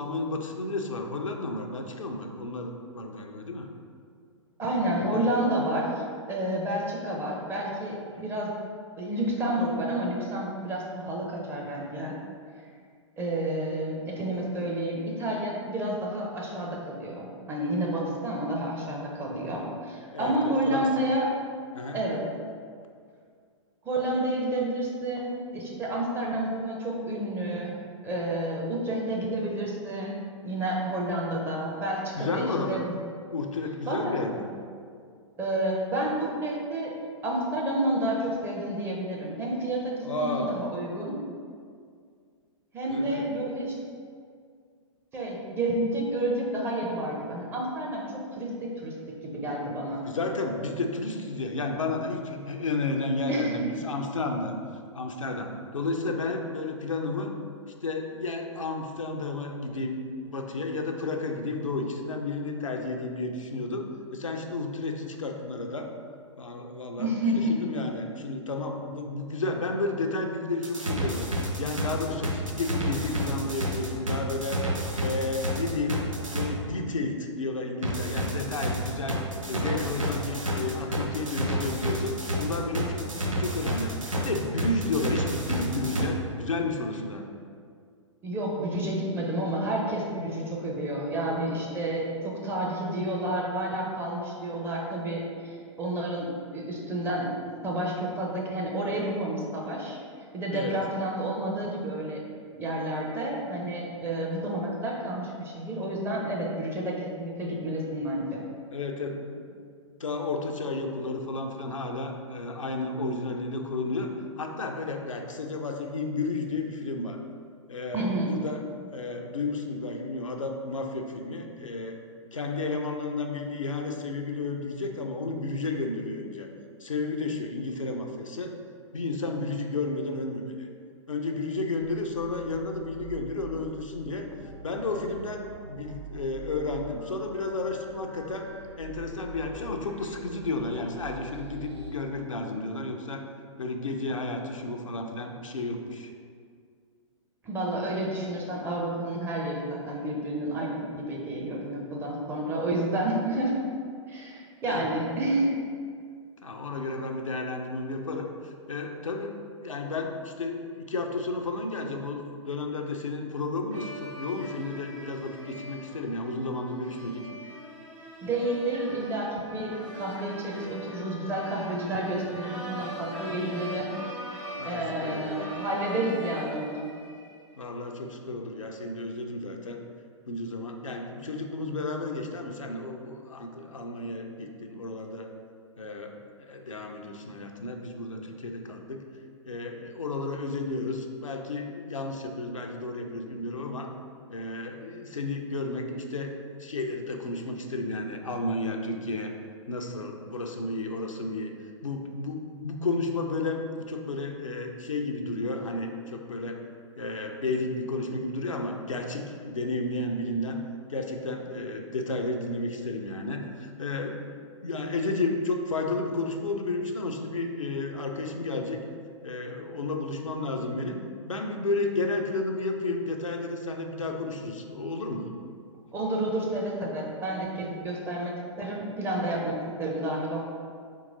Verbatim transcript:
Almanya'nın batısında neresi var? Hollanda mı var? Belçika mı var? Onlar var galiba değil mi? Aynen Hollanda var, e, Belçika var. Belki biraz e, Lüksemburg var ama Lüksemburg biraz pahalı kaçar bence. E, Efendime söyleyeyim. İtalya biraz daha aşağıda kalıyor. Hani yine batısı ama daha aşağıda kalıyor. Evet, Ama doğru. Fransa. Hollanda'ya Aha. evet Hollanda'ya gidebilirsin. İşte Amsterdam zaten çok ünlü. E, Utrecht'e gidebilirsin. Yine Hollanda'da. Belçika'da Güzel mi işte oralar? Utrecht güzel bir var. yer mi? Ee, ben Utrecht'i Amsterdam'dan daha çok sevdim diyebilirim. Hem fiyat açısından Aa. daha uygun hem Öyle de mi? böyle şey gezilecek görecek daha yeri var gibi. Hani Amsterdam çok turistik turistik gibi geldi bana. Zaten biz de turistiz diye. Yani bana da ilk önerilen yerlerden birisi Amsterdam'da. Amsterdam. Dolayısıyla ben hep böyle planımı işte ya Amsterdam'a gideyim batıya ya da Prag'a gideyim doğu, ikisinden birini tercih edeyim diye düşünüyordum. E sen şimdi Utrecht'i çıkarttın arada. Aa, vallahi şaşırdım yani. Şimdi tamam, bu, bu güzel. Ben böyle detay bilgileri çok seviyorum. Yani daha doğrusu gidip gezi planlayabiliyorum. Daha böyle eee ne diyeyim, detailed diyorlar İngilizler. Yani detay, güzel, zevk alacağım bir e, aktiviteye dönüştürüyorum. Bunlar benim için çok önemli. Bir de Brüj diyorlar. Hiç gittim Brüj'e. Güzelmiş orası da. Yok Bruges'e gitmedim ama herkes Bruges'i çok övüyor. Yani işte çok tarihi diyorlar, hala kalmış diyorlar. Tabii onların üstünden savaş çok fazla yani oraya durmamış savaş. Bir de deprem Evet. falan da olmadığı gibi öyle yerlerde hani e, bu zamana kadar kalmış bir şehir. O yüzden evet Bruges'e de kesinlikle gitmelisin bence. Evet, evet. Daha ortaçağ yapıları falan filan hala e, aynı orijinalliğinde korunuyor. Hatta böyle yani kısaca bahsedeyim. In Bruges diye bir film var. Hı E, hı. burada e, duymuşsunuz belki, bilmiyorum. Adam mafya filmi. E, kendi elemanlarından birini ihanet sebebiyle öldürecek ama onu Bruges'e gönderiyor önce. Sebebi de şu: İngiltere mafyası. Bir insan Bruges'i görmeden ölmemeli. Önce Bruges'e gönderiyor, sonra yanına da birini gönderiyor onu öldürsün diye. Ben de o filmden bil- e, öğrendim. Sonra biraz araştırma, hakikaten enteresan bir yermiş ama çok da sıkıcı diyorlar. Yani sadece şöyle gidip görmek lazım diyorlar. Yoksa böyle gece hayatı şu bu falan filan bir şey yokmuş. Valla öyle düşünürsen Avrupa'nın her yeri zaten birbirinin aynısı gibi geliyor bir noktadan sonra. O yüzden yani. Tamam, ona göre ben bir değerlendirmemi yaparım. E, tabii yani ben işte iki hafta sonra falan geleceğim. O dönemlerde senin programın nasıl? Çok yoğun. Seninle de biraz vakit geçirmek isterim. Yani uzun zamandır görüşmedik. Değil değil illa ki bir kahve içeriz otururuz güzel kahveciler gösterir sana mutlaka gelirim. Ee, hallederiz yani onu. Vallahi çok süper olur ya. Seni de özledim zaten. Bunca zaman. Yani çocukluğumuz beraber geçti ama sen o, o Ank- Almanya'ya gittin. Oralarda e, e, devam ediyorsun hayatına. Biz burada Türkiye'de kaldık. E, oralara özeniyoruz. Belki yanlış yapıyoruz, belki doğru yapıyoruz bilmiyorum ama e, seni görmek, işte şeyleri de konuşmak isterim yani. Almanya, Türkiye nasıl? Burası mı iyi, orası mı iyi? Bu bu bu konuşma böyle çok böyle e, şey gibi duruyor. Hani çok böyle e, basic bir konuşma gibi duruyor ama gerçek deneyimleyen birinden gerçekten e, detayları dinlemek isterim yani. E, Yani Ececiğim, çok faydalı bir konuşma oldu benim için ama şimdi bir e, arkadaşım gelecek. E, onunla buluşmam lazım benim. Ben bir böyle genel planımı yapayım. Detayları seninle bir daha konuşuruz. Olur mu? Olur olur seve seve. Ben de gezip göstermek isterim. Plan da yapmak isterim daha çok.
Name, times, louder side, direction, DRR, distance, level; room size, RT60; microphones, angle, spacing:
voice 1, 0.0-3.7 5.0-5.3 20.1-20.9 21.7-22.0 32.2-32.9 33.3-34.5 40.0-40.6 42.9-43.3 50.0-54.6 54.9-57.4 57.8-65.9 66.4-71.2 71.6-74.6 75.0-87.2 100.5-100.8 108.7-109.5 110.0-117.2 117.7-118.6 118.9-122.0 122.3-126.5 126.8-128.6 128.9-130.7 131.1-134.3 134.6-138.5 138.8-143.3 143.6-146.1 154.7-154.9 156.4-158.3 158.7-167.2 174.6-175.7 177.6-179.8 180.3-185.3 185.8-189.0 189.5-193.9 194.3-199.3 199.7-201.5 201.8-203.6 203.9-206.6 207.0-210.6 210.9-214.2 214.6-218.8 219.2-221.0 221.3-225.3, left 3 dB, 80° left, 3 dB, 0.5 m, -32 dB
voice 2, 4.6-8.6 9.0-12.2 13.2-21.3 21.9-22.2 23.8-27.8 28.0-32.9 33.9-34.1 35.4-36.9 37.2-41.2 42.7-43.8 45.1-48.0 48.4-48.9 49.2-50.0 53.3-53.5 67.0-67.6 79.3-79.4 88.2-97.3 97.6-100.0 100.3-102.2 102.5-108.4 117.9-118.4 147.4-153.6 154.1-155.5 168.2-173.9 174.6-176.8 225.9-230.4, right 1 dB, 15° right, -2 dB, 0.6 m, -30 dB
sound 1, 70.6-76.4 77.8-86.0, equal, 85° right, 0.7 m, -30 dB
sound 2, 131.8-141.9, right 2 dB, 50° right, 0.7 m, -45 dB
sound 3, 163.7-177.4, equal, 70° right, 1.3 m, -41 dB
3.8 x 2.9 x 3.8 m, 2.1 s
figure-of-eight pair, 110°, 16 cm